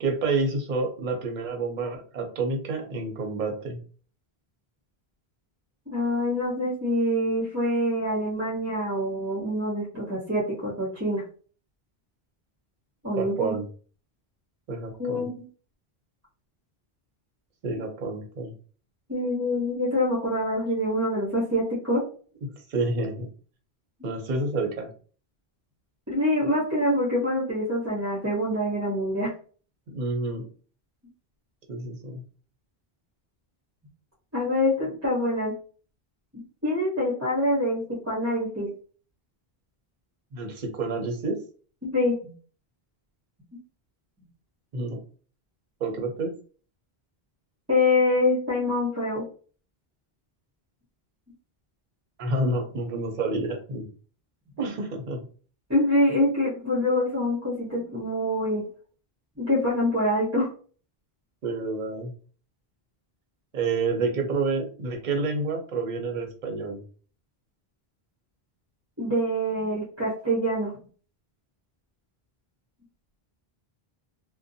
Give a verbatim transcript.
¿Qué país usó la primera bomba atómica en combate? Ay, no sé si fue Alemania o uno de estos asiáticos o China o ninguno. Japón. Fue Japón. Sí, Sí, Japón. Fue. sí, sí, yo solo me acordaba así de uno de los asiáticos. Sí, no, estoy cerca. Sí, más que nada porque fueron utilizados en la Segunda Guerra Mundial. Ujú. Sí, sí, sí. A ver, esto está buena. ¿Quién es el padre del psicoanálisis? ¿Del psicoanálisis? Sí, No. ¿Sócrates? eh, Simon Freud. Ah, no, no, no sabía. Sí, es que pues luego son cositas muy que pasan por alto. Sí, ¿verdad? Eh, ¿de qué prove- de qué lengua proviene el español? Del castellano.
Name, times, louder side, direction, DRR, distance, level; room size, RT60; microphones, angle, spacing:
voice 1, 0.0-3.8 13.2-13.7 14.7-15.3 17.6-18.5 22.7-23.3 24.0-24.9 29.9-30.5 31.7-32.2 40.3-41.4 44.7-45.0 45.8-46.3 52.2-53.9 54.6-55.2 61.4-62.1 63.5-66.8, right 3 dB, 50° right, 3 dB, 0.7 m, -29 dB
voice 2, 5.9-11.2 13.0-13.5 15.0-15.4 19.1-22.0 26.1-29.3 34.3-35.5 36.6-38.7 41.8-42.1 47.7-49.2 55.7-58.6 59.4-60.5 69.0-70.7, left 1 dB, 15° right, -6 dB, 0.7 m, -25 dB
2.5 x 2.2 x 2.6 m, 0.40 s
omnidirectional pair, 1.0 m